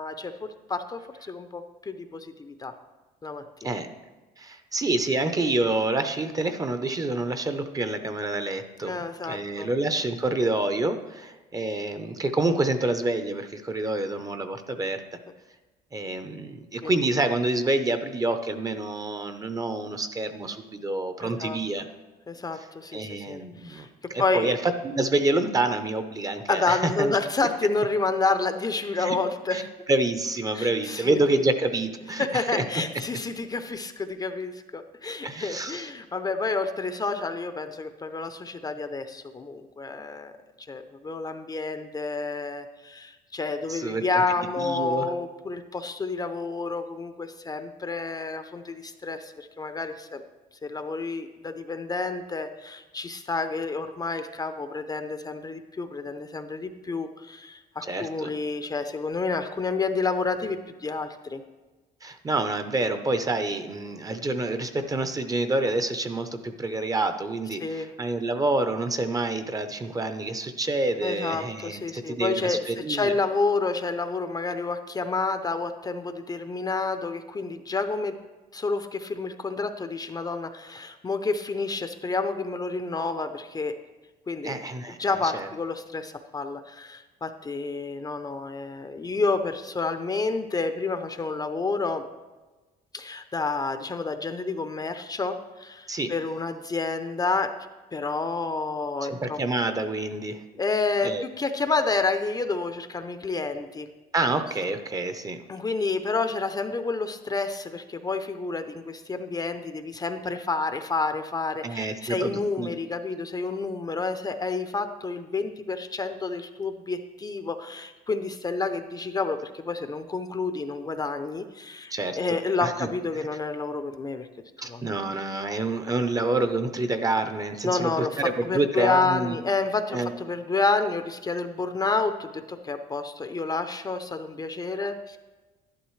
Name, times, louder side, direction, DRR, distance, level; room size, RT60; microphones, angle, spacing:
voice 1, 0.0-2.7 3.2-3.8 8.9-9.7 16.8-16.9 21.2-21.6 22.3-24.5 26.5-29.7 30.5-31.2 32.2-40.4 40.7-50.2 50.6-61.4 67.6-67.9 71.0-78.2 78.5-83.8 84.3-84.6 85.0-92.0 92.9-97.6 97.9-99.4 100.6-103.9 105.5-124.3 124.7-124.8 127.6-135.2, left 3 dB, 25° left, 9 dB, 0.6 m, -29 dB
voice 2, 4.4-8.9 9.2-15.0 15.9-21.8 22.9-27.2 29.0-29.2 29.5-29.6 29.9-32.6 35.2-35.9 43.7-44.0 44.6-45.1 57.8-58.3 62.0-73.1 84.4-85.0 85.2-85.5 95.9-96.1 99.0-100.4 101.0-101.2 104.1-105.4 111.6-112.7 121.9-122.9 123.2-123.3 124.6-129.4 129.9-130.1, right 2 dB, 20° right, 9 dB, 0.7 m, -27 dB
11.5 x 11.0 x 3.2 m, 1.2 s
cardioid pair, 110°, 17 cm